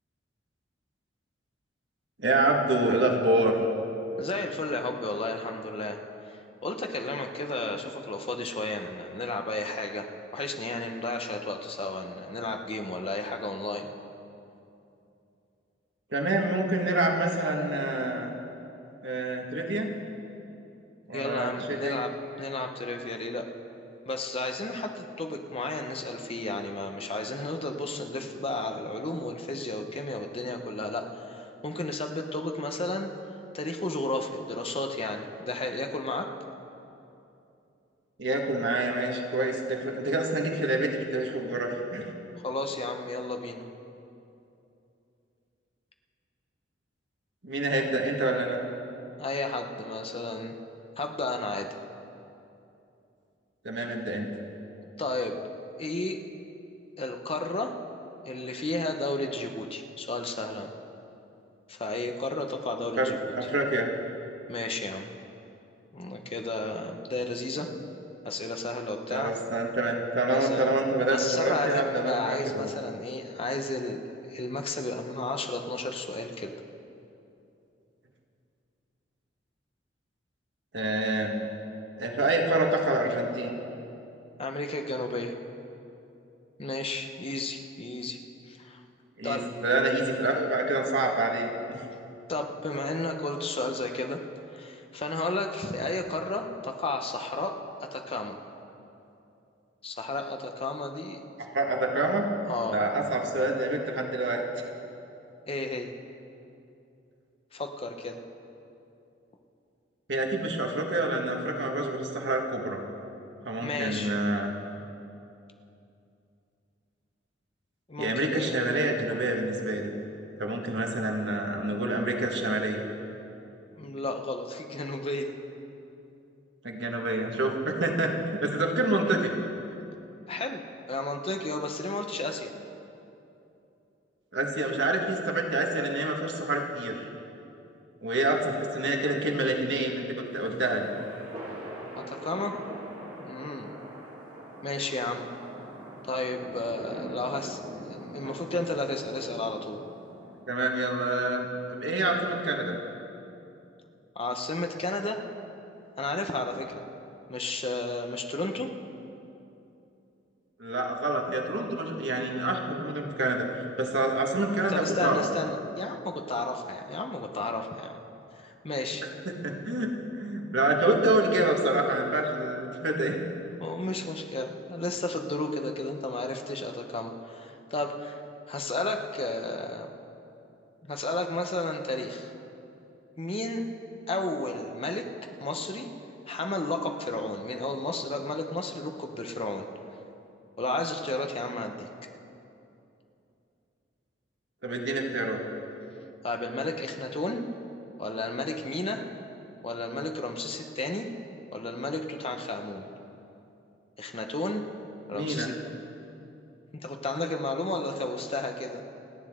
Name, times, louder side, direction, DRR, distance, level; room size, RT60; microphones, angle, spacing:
voice 1, 2.2-3.5 16.1-18.3 19.0-19.9 21.1-22.0 38.2-42.1 47.4-48.6 53.6-54.3 63.0-63.9 67.5-67.6 69.1-72.7 80.7-81.3 82.0-83.6 89.2-91.8 101.4-102.3 102.7-104.4 110.1-112.8 113.4-114.5 118.0-119.9 120.4-122.8 126.6-128.1 128.4-129.3 134.3-137.0 138.0-140.9 150.5-152.8 160.6-165.3 169.2-169.9 170.2-173.2 194.6-195.4 205.1-205.5, right 2 dB, 75° right, 1 dB, 1.6 m, -27 dB
voice 2, 4.2-6.0 6.2-10.1 10.3-13.9 21.1-22.1 22.4-23.5 24.1-33.1 33.5-36.3 42.4-43.6 49.2-50.5 51.0-51.7 55.0-55.4 55.8-56.2 57.0-57.7 58.2-60.7 61.7-63.3 64.5-65.1 65.9-67.7 68.2-69.4 70.3-70.7 71.1-76.5 84.4-85.4 86.6-88.2 88.5-88.8 89.2-89.5 92.3-94.2 94.5-97.6 97.9-98.4 99.8-101.2 102.4-102.8 105.5-105.9 107.5-108.2 113.6-114.1 117.9-118.6 123.7-125.3 130.3-130.6 130.9-132.5 142.1-142.5 143.2-143.7 144.6-145.3 146.1-147.6 147.9-149.8 154.2-155.2 156.0-156.8 157.3-158.7 164.7-167.9 168.4-169.1 173.6-178.2 178.5-179.9 180.8-182.3 183.2-183.6 184.1-185.1 185.4-185.9 186.3-189.7 190.6-191.9 196.2-197.4 198.0-199.0 199.6-201.1 201.5-202.9 204.0-204.6 205.1-205.5 206.7-208.8, left 2 dB, 30° left, 5 dB, 0.9 m, -33 dB
sound 1, 140.3-150.8, right 1 dB, 45° right, 3.6 m, -43 dB
29.0 x 9.9 x 3.7 m, 2.7 s
head